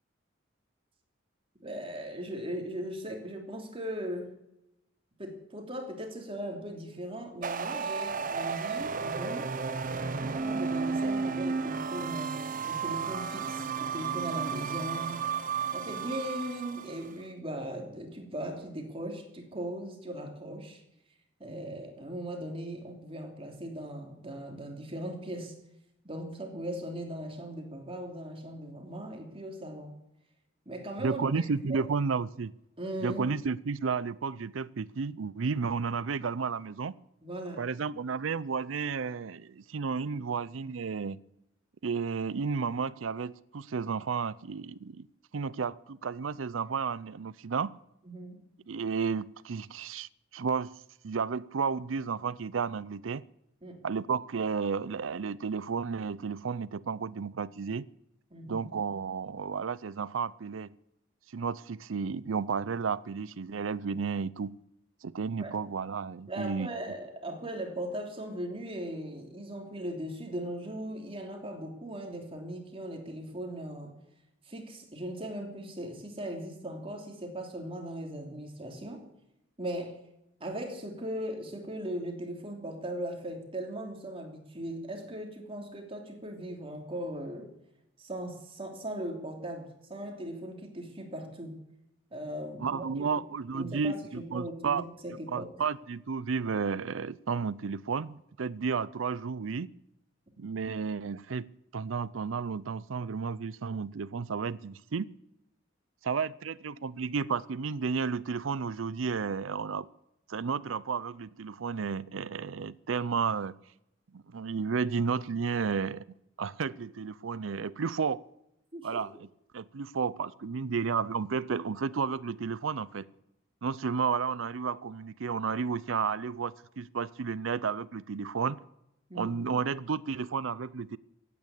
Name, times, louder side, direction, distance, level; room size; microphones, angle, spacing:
voice 1, 1.6-4.3 5.2-9.5 10.3-15.2 15.7-20.8 21.4-25.5 26.0-29.9 30.6-31.9 32.8-33.2 37.2-37.6 48.0-48.4 53.6-53.9 58.3-58.7 65.4-65.5 66.3-74.0 74.4-79.0 79.6-80.0 80.4-87.5 88.0-91.6 92.1-92.8 93.5-95.4 118.7-119.0 129.1-129.4, right 1 dB, 30° right, 3.0 m, -38 dB
sound 1, 7.4-17.1, right 5 dB, 45° right, 0.9 m, -33 dB
voice 2, 31.0-32.5 33.0-36.9 37.6-41.2 41.8-45.1 45.3-47.7 48.7-50.7 51.0-53.2 53.8-57.9 58.5-60.8 61.3-64.6 65.0-66.7 92.6-94.8 95.3-99.7 100.4-105.1 106.0-109.9 110.3-113.5 114.1-116.1 116.4-118.2 118.8-119.1 119.5-123.1 123.6-128.6 129.2-131.0, right 5 dB, 80° right, 0.5 m, -32 dB
15.5 x 9.5 x 8.4 m
head